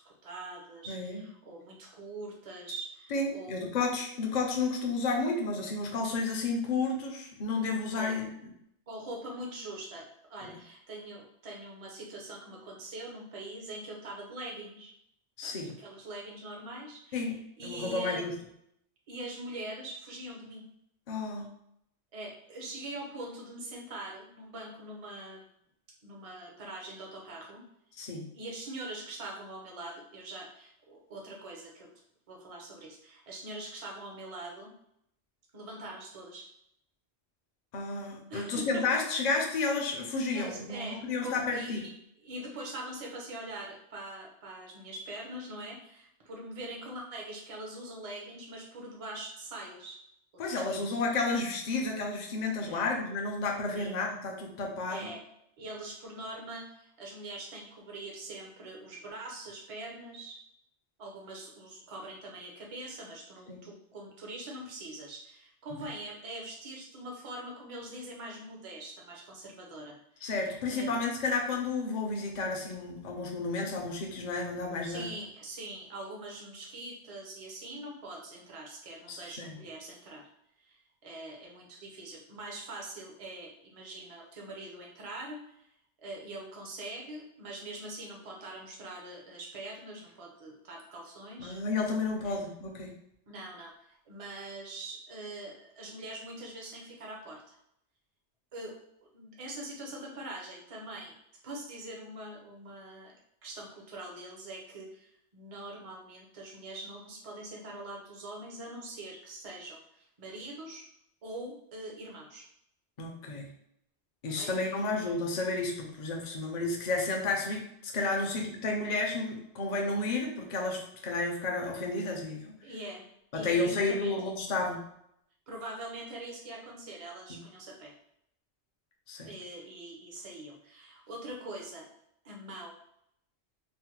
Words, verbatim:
escotadas É. ou muito curtas, Sim, eu ou decotes decotes não costumo usar muito, mas assim uns calções assim curtos, não devo usar pois, ou roupa muito justa. Olha, tenho tenho uma situação que me aconteceu num país em que eu estava de leggings, sabes, sim, aquelas leggings normais, sim, é uma roupa e, mais hum, justa. e as mulheres fugiam de mim. Ah, É, cheguei ao ponto de me sentar num banco numa numa paragem de autocarro. sim, E as senhoras que estavam ao meu lado, eu já. Outra coisa que eu te vou falar sobre isso. As senhoras que estavam ao meu lado levantaram-se todas. ah, tu sentaste, chegaste e elas fugiam, Elas, não é, não queriam estar perto de ti. e, e, e depois estavam sempre assim a olhar para, para as minhas pernas, não é? Por me verem com leggings, porque elas usam leggings, mas por debaixo de saias. Ou Pois, elas seja, usam aquelas vestidos, aquelas vestimentas é, largas, né, não dá para ver sim, nada, está tudo tapado. é. Eles, por norma, as mulheres têm que cobrir sempre os braços, as pernas. Algumas us cobrem também a cabeça, mas tu não Sim. tu como turista não precisas. Uhum. Convém é é vestir-te de uma forma, como eles dizem, mais modesta, mais conservadora. Certo, Eh, principalmente se calhar quando vou visitar, assim, alguns monumentos, alguns sítios, não é, andar mais na sim, sim, algumas mesquitas e assim não podes entrar sequer, não deixam certo. mulheres entrar. É é muito difícil. Mais fácil é, imagina, o teu marido entrar, eh, ele consegue, mas mesmo assim não pode estar a mostrar, eh, as pernas, não pode estar de calções. Ah, ele também não pode, ok. Não, não. Mas, eh, as mulheres muitas vezes têm que ficar à porta. Eh, essa situação da paragem também, te posso dizer uma uma questão cultural deles, é que normalmente as mulheres não se podem sentar ao lado dos homens, a não ser que sejam maridos ou, eh, irmãos, Ok. está Isso bem? também não me ajuda a saber isso, porque, por exemplo, se o meu marido se quiser sentar-se, vi- se calhar num sítio que tem mulheres, hum, convém não ir, porque elas se calhar iam ficar ofendidas e E é, até e iam sair do exatamente. onde estavam. Provavelmente era isso que ia acontecer, elas Hum, punham-se a pé, certo. eh, e e saíam. Outra coisa, a mão.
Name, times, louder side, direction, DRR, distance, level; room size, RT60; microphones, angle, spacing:
voice 1, 0.0-3.7 7.9-8.1 8.9-14.9 15.4-18.2 19.1-20.6 22.1-25.4 26.0-27.6 28.3-31.9 32.3-34.7 35.5-36.5 38.3-38.8 40.3-41.9 42.2-50.0 50.3-51.0 52.6-52.9 53.8-53.9 54.9-55.2 55.6-60.4 61.0-70.9 74.8-80.3 80.6-85.7 86.0-91.6 92.2-92.4 93.3-97.6 98.5-101.2 101.4-103.1 103.4-110.8 111.2-112.5 114.3-114.9 118.2-118.3 122.6-123.1 123.3-124.1 125.5-127.9 129.3-131.9 132.2-132.7, right 1 dB, 40° right, -1 dB, 0.6 m, -43 dB
voice 2, 0.9-1.3 3.1-8.3 15.4-15.7 17.1-18.3 21.1-21.5 28.0-28.2 37.7-41.8 50.4-55.1 63.5-63.6 70.2-75.1 79.1-79.6 91.4-92.9 113.0-113.5 114.2-122.6 123.3-124.9 129.1-129.3, left 3 dB, 50° left, 1 dB, 0.6 m, -32 dB
3.2 x 2.1 x 2.9 m, 0.74 s
omnidirectional pair, 1.1 m